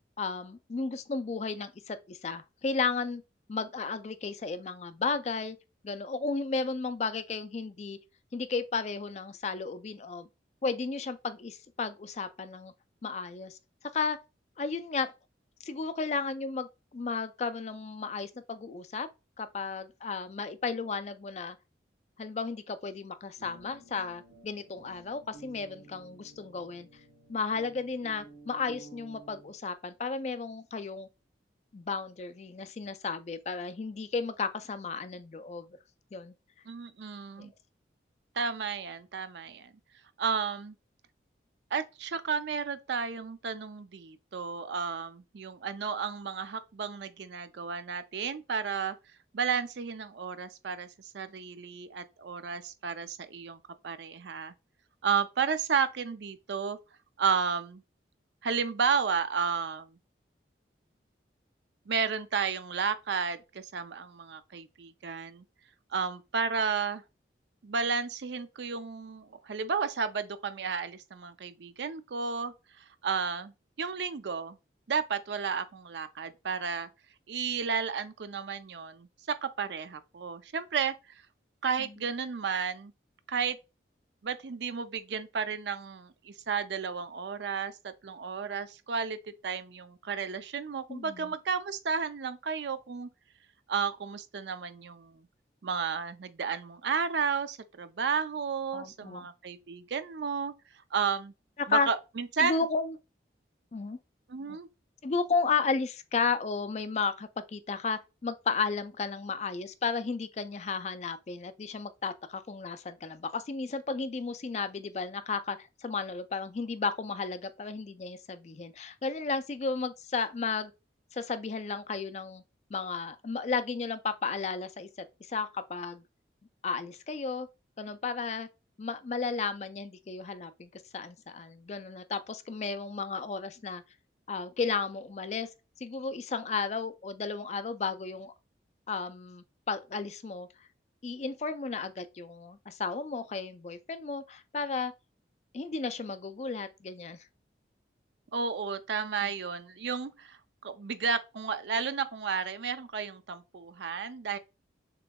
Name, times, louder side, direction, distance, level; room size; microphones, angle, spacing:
voice 1, 0.2-3.2 3.5-5.6 5.8-8.0 8.3-10.3 10.6-12.7 13.0-13.6 13.9-14.2 14.6-15.1 15.6-19.1 19.4-21.6 22.2-26.9 27.3-31.1 31.7-35.7 36.1-36.3 37.4-37.5 81.8-81.9 90.9-91.3 98.7-99.3 101.6-101.9 102.4-103.0 103.7-104.0 104.5-104.6 105.0-120.7 121.1-122.4 122.7-124.9 125.3-126.0 126.6-127.5 127.8-128.5 128.8-133.8 134.3-135.5 135.8-138.3 138.9-140.5 141.0-144.9 145.5-147.2 149.2-149.3, left 4 dB, 35° left, 0.3 m, -33 dB
sound 1, 23.4-29.5, right 3 dB, 85° right, 1.4 m, -53 dB
voice 2, 36.7-37.5 38.4-39.7 40.2-40.8 41.7-49.0 49.3-53.6 53.8-54.5 55.0-56.8 57.2-57.8 58.4-59.9 61.9-65.4 65.9-67.0 67.6-74.6 74.9-76.9 77.3-80.9 81.6-82.9 83.3-83.6 84.2-93.1 93.7-95.3 95.6-100.5 100.9-101.3 101.7-102.6 104.3-104.7 148.3-150.4 150.6-154.4, right 6 dB, 70° right, 0.5 m, -32 dB
6.8 x 3.0 x 2.2 m
head